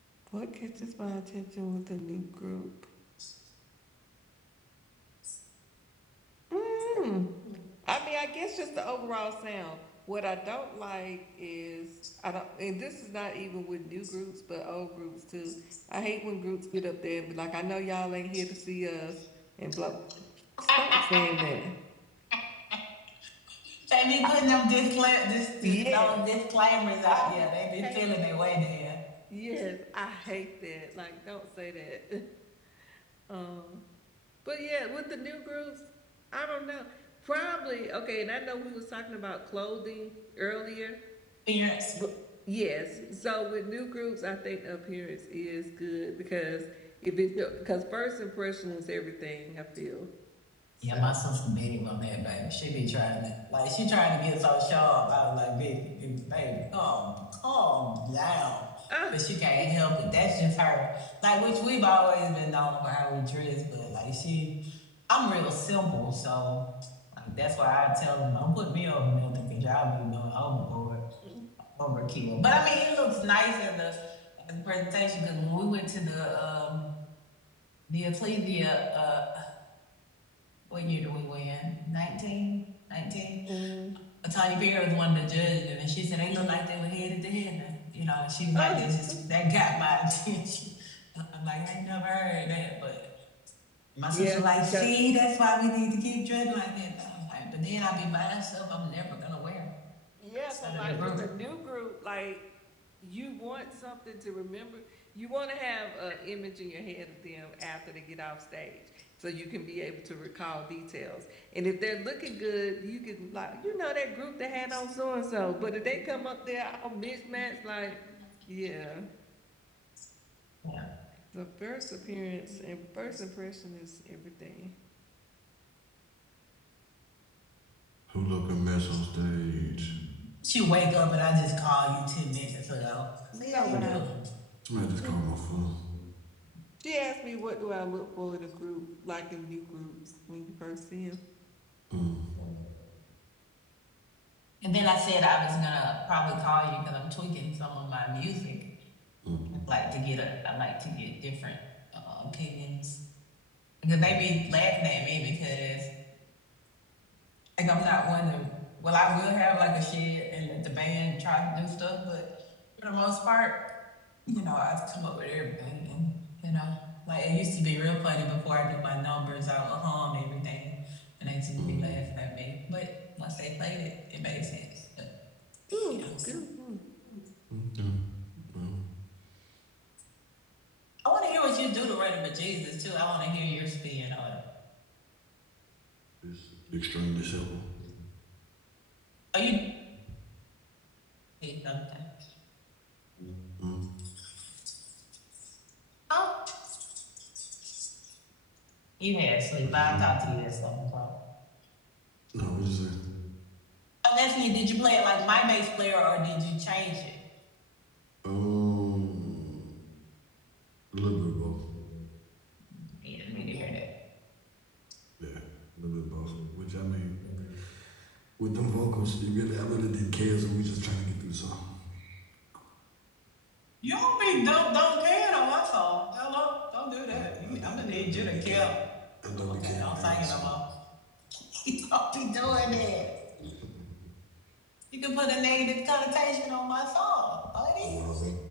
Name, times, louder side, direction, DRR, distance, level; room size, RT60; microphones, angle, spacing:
voice 1, 0.3-2.7 6.5-7.3 7.8-9.8 10.1-11.9 12.2-15.5 15.9-19.2 19.6-20.0 20.6-21.7 24.2-24.3 25.6-26.2 27.1-27.5 27.8-28.1 29.3-32.2 32.8-33.0 33.3-33.8 34.5-35.8 36.3-36.9 37.2-41.0 42.0-42.1 42.5-50.1 50.8-51.2 58.9-59.2 71.2-71.5 83.5-84.0 88.5-89.2 94.1-94.4 94.7-94.9 100.2-102.4 103.0-118.0 118.5-119.1 121.3-124.7 133.3-134.0 135.0-135.2 136.8-139.9 140.3-141.2 175.7-176.8, equal, ahead, 4 dB, 0.7 m, -36 dB
voice 2, 20.7-21.2 23.9-29.0 41.5-41.9 50.8-57.1 57.4-58.6 59.1-64.8 65.1-66.6 67.2-71.0 71.8-76.8 77.9-79.5 80.7-82.6 82.9-84.0 84.2-93.0 94.0-99.7 100.6-101.2 113.3-113.4 120.6-120.9 122.5-122.8 129.3-130.1 130.4-133.1 133.4-134.2 135.5-136.0 138.6-138.7 139.8-140.3 142.4-142.7 144.6-148.6 149.7-151.6 151.9-152.9 153.8-155.8 157.6-158.5 158.8-162.2 162.8-163.5 164.3-166.1 166.4-166.8 167.1-172.9 173.2-174.7 175.0-175.1 176.1-176.2 177.1-177.2 181.0-184.4 186.7-186.8 189.3-189.6 191.4-192.1 193.2-193.4 194.2-194.7 196.1-196.3 197.4-197.9 199.0-201.2 202.7-203.3 204.0-207.1 208.7-208.8 209.3-210.0 211.7-212.1 212.7-213.8 216.2-216.5 217.2-217.6 223.8-228.7 229.4-230.6 231.3-233.0 233.4-233.5 234.9-237.9, left 3 dB, 60° left, 3 dB, 1.2 m, -29 dB
voice 3, 128.1-130.0 133.6-133.9 134.6-135.8 141.9-142.3 149.2-149.7 154.0-154.1 171.6-172.0 177.5-178.0 178.4-178.8 186.2-187.7 193.6-193.8 199.6-200.1 202.3-203.0 208.2-209.7 210.9-211.6 215.2-215.4 215.8-222.2 227.1-228.7 229.2-230.5 232.4-232.7 233.4-234.1 237.8-238.3, right 2 dB, 85° right, -2 dB, 1.0 m, -33 dB
11.0 x 5.2 x 5.8 m, 1.1 s
head